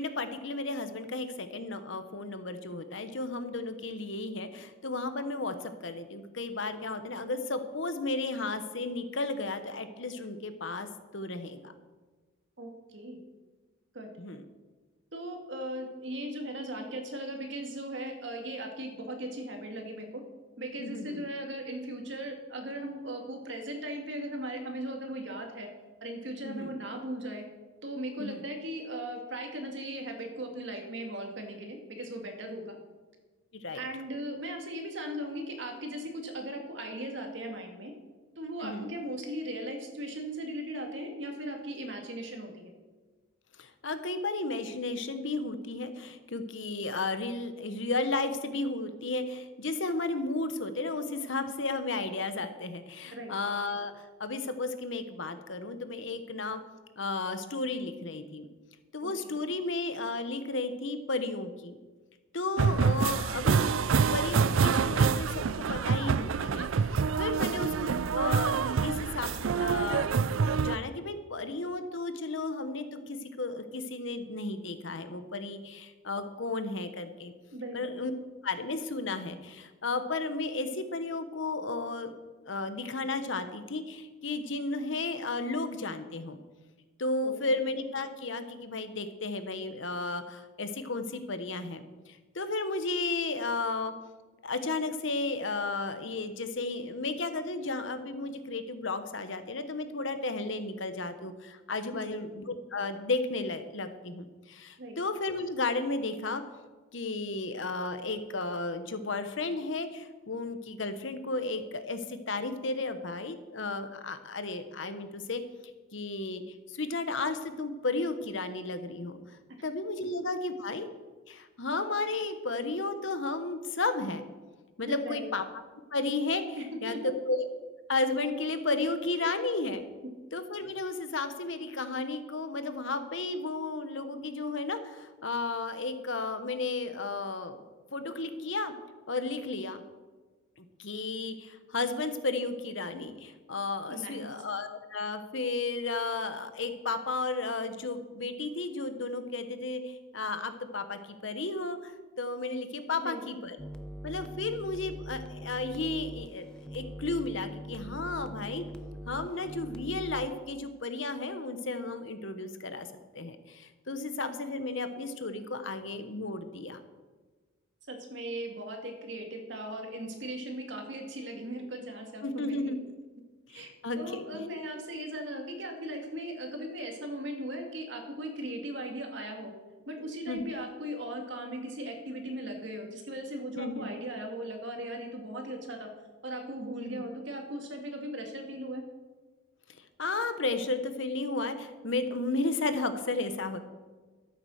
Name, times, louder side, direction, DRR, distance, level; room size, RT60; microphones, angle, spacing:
voice 1, 0.0-11.7 14.2-14.4 20.8-21.2 26.4-26.7 28.2-28.4 33.5-33.8 38.6-38.9 43.6-56.6 57.0-58.5 58.9-61.8 62.3-77.3 77.7-78.1 78.4-82.1 82.5-86.4 87.0-93.9 94.4-106.4 106.9-115.4 115.9-116.4 116.7-119.4 119.6-120.9 121.3-124.2 124.8-125.4 125.9-127.4 127.9-129.8 130.3-137.6 137.9-138.7 139.1-139.8 140.6-153.6 154.0-156.5 156.7-158.6 159.1-162.9 163.1-166.8 172.2-172.8 173.5-174.4 180.3-180.4 183.6-183.9 186.8-187.0 189.8-193.6, left 3 dB, 70° left, 10 dB, 1.1 m, -33 dB
voice 2, 12.6-13.2 13.9-14.1 15.1-20.2 20.6-25.7 26.0-27.4 27.8-32.8 33.7-37.9 38.4-42.7 53.1-53.3 59.0-59.4 67.4-67.6 77.5-77.9 87.2-87.6 102.1-102.2 104.8-105.0 124.9-125.3 126.6-127.1 129.2-129.3 143.8-144.3 152.9-153.2 167.9-172.7 173.5-173.7 174.0-179.5 179.9-185.9 186.2-188.8, right 1 dB, 65° right, 3 dB, 2.2 m, -38 dB
sound 1, 62.6-70.8, right 5 dB, 90° right, 0.4 m, -27 dB
sound 2, 153.6-160.3, equal, 5° left, 0.6 m, -43 dB
12.5 x 8.7 x 6.4 m, 1.3 s
head